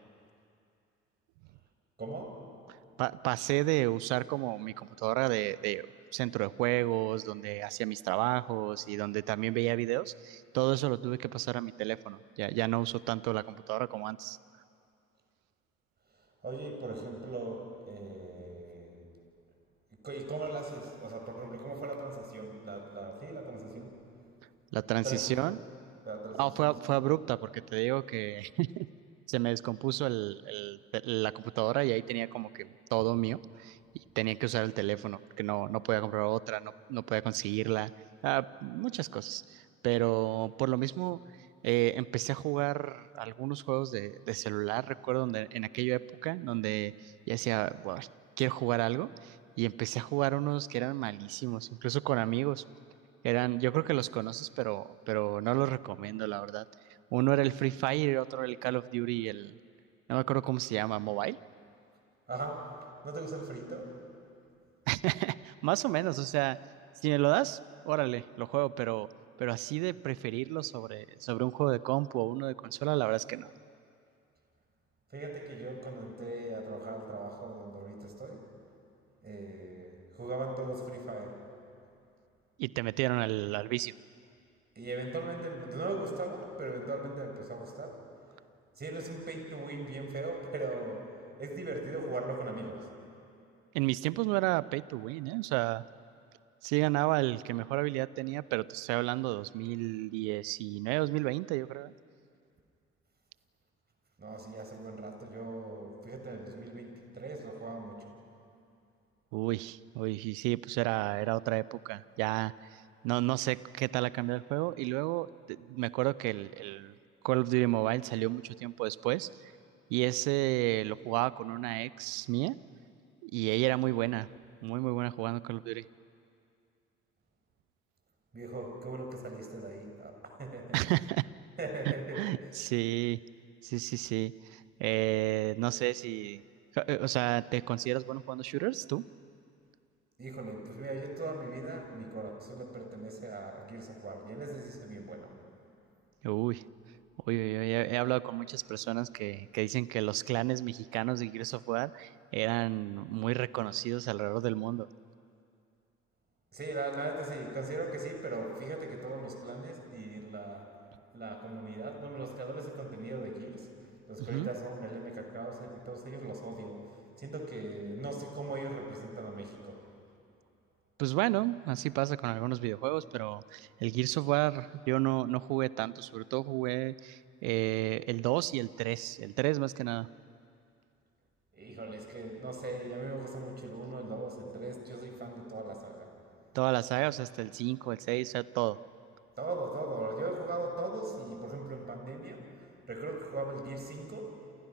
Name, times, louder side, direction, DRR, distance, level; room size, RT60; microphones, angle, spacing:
voice 1, 2.0-2.4 16.4-19.0 20.0-24.0 25.0-25.6 26.1-26.7 27.1-27.2 62.3-62.7 63.0-63.9 75.1-78.5 79.2-81.4 84.8-88.0 88.8-91.1 91.4-92.9 104.2-108.1 128.3-130.8 131.6-132.3 140.2-145.3 156.5-160.7 161.1-163.7 164.1-166.8 167.2-169.8 181.5-186.1 189.4-192.5 192.9-194.4, right 2 dB, 30° right, 3 dB, 6.4 m, -39 dB
voice 2, 2.7-5.9 6.1-14.4 24.7-25.6 26.4-28.9 29.3-37.9 38.2-41.2 41.6-48.1 48.4-52.6 53.2-56.6 57.1-59.6 60.1-61.4 64.9-66.6 67.0-67.6 67.9-69.1 69.4-73.5 82.6-83.9 93.7-95.8 96.6-101.9 109.3-112.5 113.0-116.9 117.2-119.3 119.9-122.6 123.2-124.3 124.6-125.8 130.7-131.3 131.9-133.2 133.6-136.4 136.7-139.1 146.2-146.6 147.2-154.9 164.2-164.5 171.0-180.1 186.5-188.8, right 21 dB, 70° right, 20 dB, 0.6 m, -31 dB
28.5 x 28.0 x 6.0 m, 2.5 s
hypercardioid pair, 50°, 31 cm